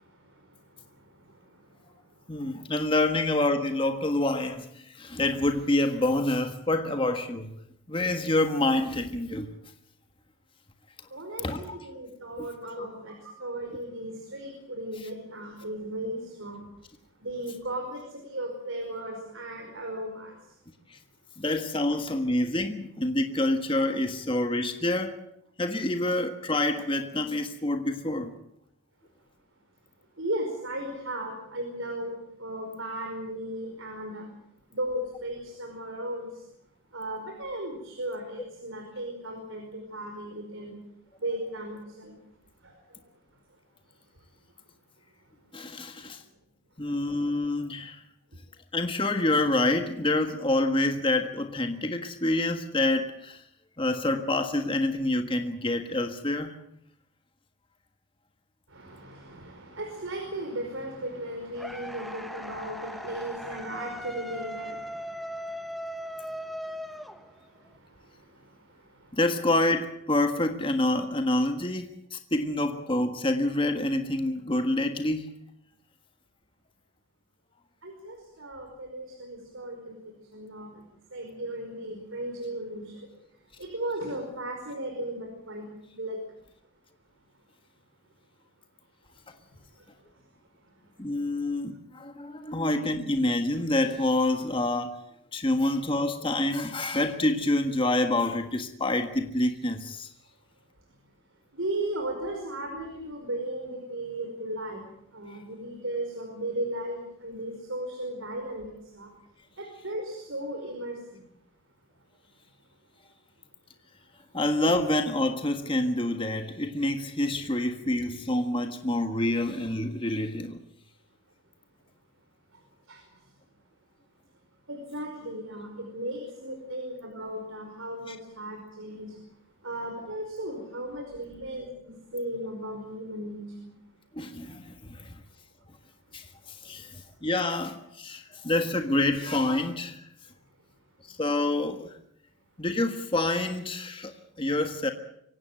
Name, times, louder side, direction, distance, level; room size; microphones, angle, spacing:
voice 1, 0.0-2.4 11.1-16.7 17.2-20.6 30.1-34.3 34.7-36.5 36.9-40.8 41.2-42.2 42.6-43.2 43.5-43.6 44.1-44.2 45.2-45.6 46.0-46.1 58.7-69.2 77.8-80.8 81.1-86.2 89.1-91.0 92.4-92.6 100.8-101.1 101.5-109.1 109.5-111.2 122.5-123.3 124.6-129.3 129.6-133.7 134.5-134.6 135.2-135.4 136.3-137.3 140.4-141.2, right 1 dB, 80° right, 5.0 m, -37 dB
voice 2, 2.3-7.5 7.9-9.5 11.4-11.8 12.4-12.5 12.8-12.9 20.9-21.0 21.4-25.2 25.6-28.3 45.5-46.2 46.8-48.0 48.7-53.4 53.8-56.6 69.1-75.3 91.0-95.0 95.3-100.1 114.3-120.6 128.1-128.2 134.1-135.1 136.1-140.0 141.1-142.0 142.6-144.9, left 2 dB, 25° left, 1.5 m, -27 dB
sound 1, 61.6-67.7, equal, ahead, 1.0 m, -38 dB
24.0 x 17.5 x 9.1 m
head